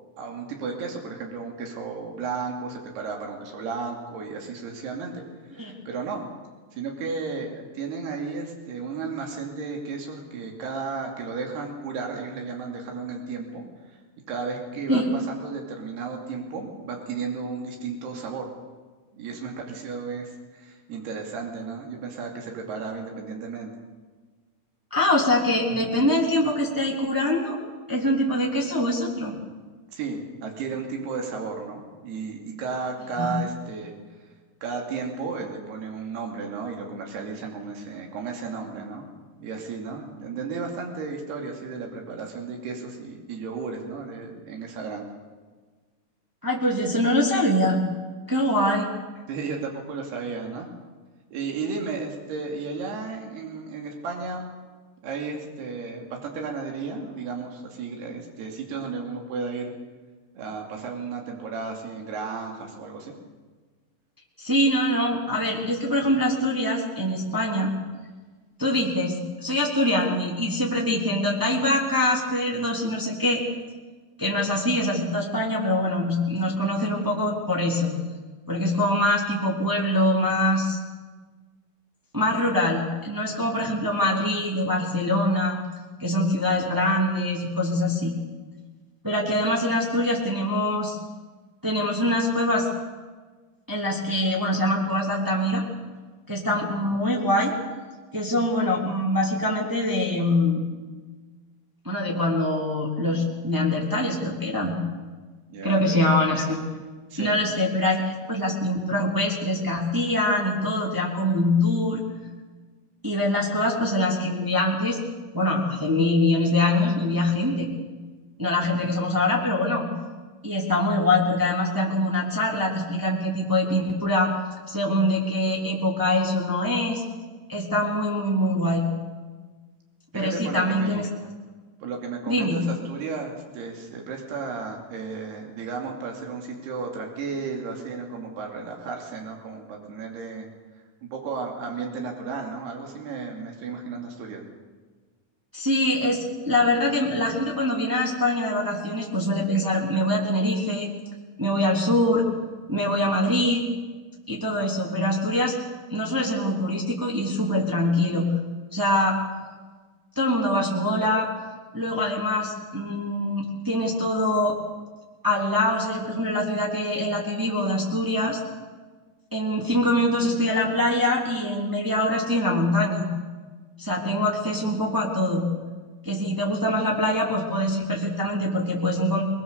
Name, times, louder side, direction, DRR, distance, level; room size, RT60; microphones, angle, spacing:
voice 1, 0.2-6.3 6.7-13.6 14.3-15.0 15.3-18.5 19.1-23.7 29.9-33.9 34.6-39.1 39.4-45.0 49.3-50.7 51.3-54.5 55.0-59.7 60.3-63.1 105.5-106.1 107.1-107.4 130.1-131.1 131.8-140.5 141.0-144.4, right 4 dB, 80° right, 1 dB, 4.6 m, -33 dB
voice 2, 24.9-27.6 27.9-29.3 33.2-33.3 46.4-47.8 48.3-48.9 64.4-67.7 68.6-73.4 74.2-77.9 78.5-80.8 82.1-85.6 86.0-88.1 89.0-91.0 91.6-92.7 93.7-95.6 96.3-97.5 98.1-100.6 101.8-104.8 105.6-106.6 107.2-112.0 113.0-115.0 115.3-117.7 118.4-119.9 120.4-124.3 124.7-127.0 127.5-128.8 130.1-131.1 132.3-132.6 145.5-150.9 151.4-152.2 152.7-153.6 154.3-155.5 155.9-158.3 158.7-159.2 160.2-161.3 161.7-164.6 165.2-168.4 169.3-173.1 173.8-175.5 176.0-179.2, left 1 dB, 5° right, -3 dB, 2.5 m, -24 dB
23.0 x 21.0 x 6.9 m, 1.4 s
omnidirectional pair, 4.6 m